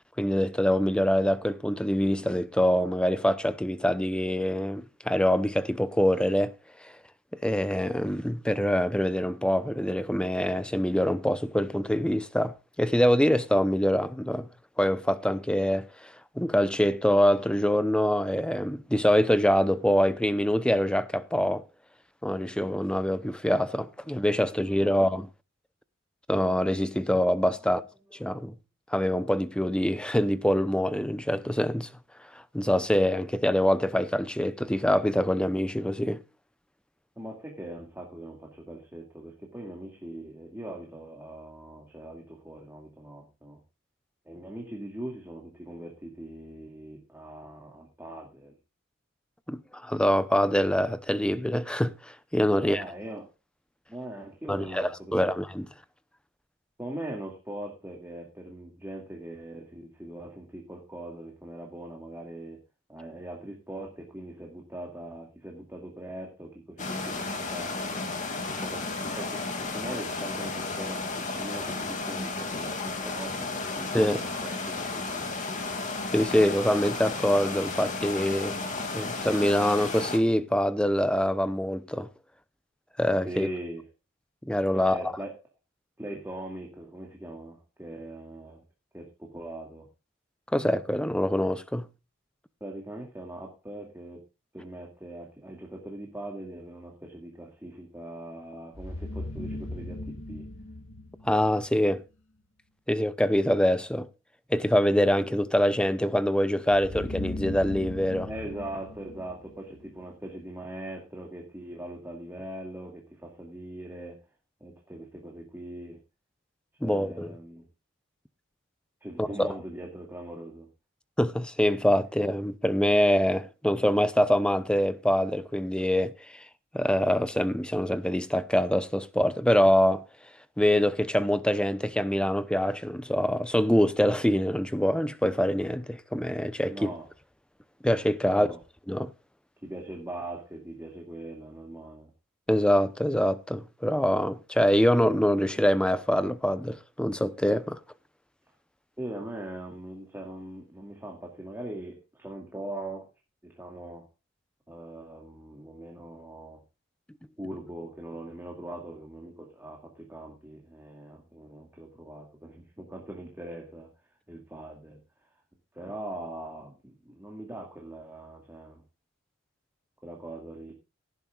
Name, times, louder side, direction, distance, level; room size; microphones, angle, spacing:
voice 1, 0.2-6.5 6.8-6.9 7.4-14.5 14.8-21.6 22.2-25.3 26.3-27.8 28.1-28.6 28.9-31.9 32.5-36.2 49.5-52.8 54.5-55.7 73.9-74.3 76.1-78.6 78.9-82.1 83.0-83.5 84.5-85.0 90.5-91.9 101.2-102.0 102.9-104.1 104.5-108.3 116.8-117.3 119.2-119.5 121.2-126.4 126.7-130.0 130.6-136.9 137.8-138.5 138.9-139.1 142.5-147.8, equal, 5° left, 0.7 m, -25 dB
voice 2, 24.4-25.0 28.3-28.5 37.2-43.6 44.3-48.6 52.5-53.3 53.9-55.3 56.8-62.6 62.9-68.1 68.4-75.3 83.2-83.9 84.7-85.4 86.0-88.6 88.9-89.9 92.6-94.2 94.5-100.5 108.3-114.2 114.6-116.0 116.8-117.7 119.0-120.7 136.7-137.1 138.3-138.6 139.6-142.1 149.0-153.1 153.4-154.0 154.7-156.6 157.4-163.9 164.3-165.0 165.7-168.8 170.0-170.7, right 1 dB, 10° right, 2.4 m, -41 dB
sound 1, 66.8-80.2, left 3 dB, 35° left, 2.5 m, -33 dB
sound 2, 98.8-101.7 106.7-109.9, left 1 dB, 70° left, 2.3 m, -38 dB
17.5 x 11.0 x 2.4 m
head